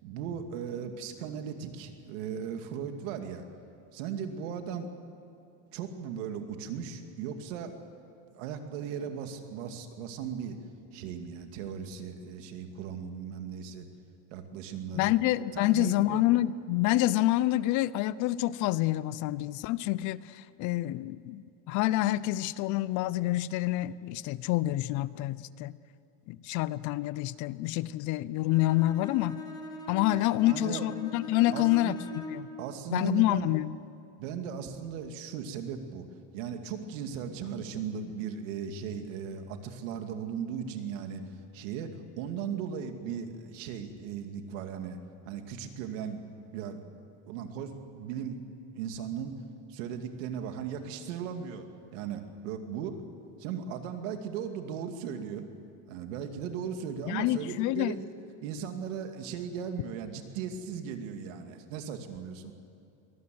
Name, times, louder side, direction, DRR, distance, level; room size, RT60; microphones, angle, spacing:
voice 1, 0.0-3.4 3.9-4.9 5.7-7.7 8.3-10.6 10.9-13.9 14.3-15.2 15.5-16.2 30.4-30.9 31.5-32.0 32.6-33.5 34.2-36.1 36.3-41.2 41.5-45.0 45.3-48.4 48.7-49.4 49.7-51.7 51.9-53.0 53.4-55.5 55.9-58.1 58.4-62.5, right 7 dB, 85° right, 6 dB, 2.4 m, -37 dB
voice 2, 14.9-25.8 26.3-29.4 29.9-32.5 32.9-33.7 57.1-58.0, left 16 dB, 55° left, 18 dB, 0.7 m, -27 dB
Bowed string instrument, 28.5-32.6, left 3 dB, 10° left, 2.3 m, -41 dB
23.5 x 19.0 x 7.8 m, 2.7 s
cardioid pair, 150°, 37 cm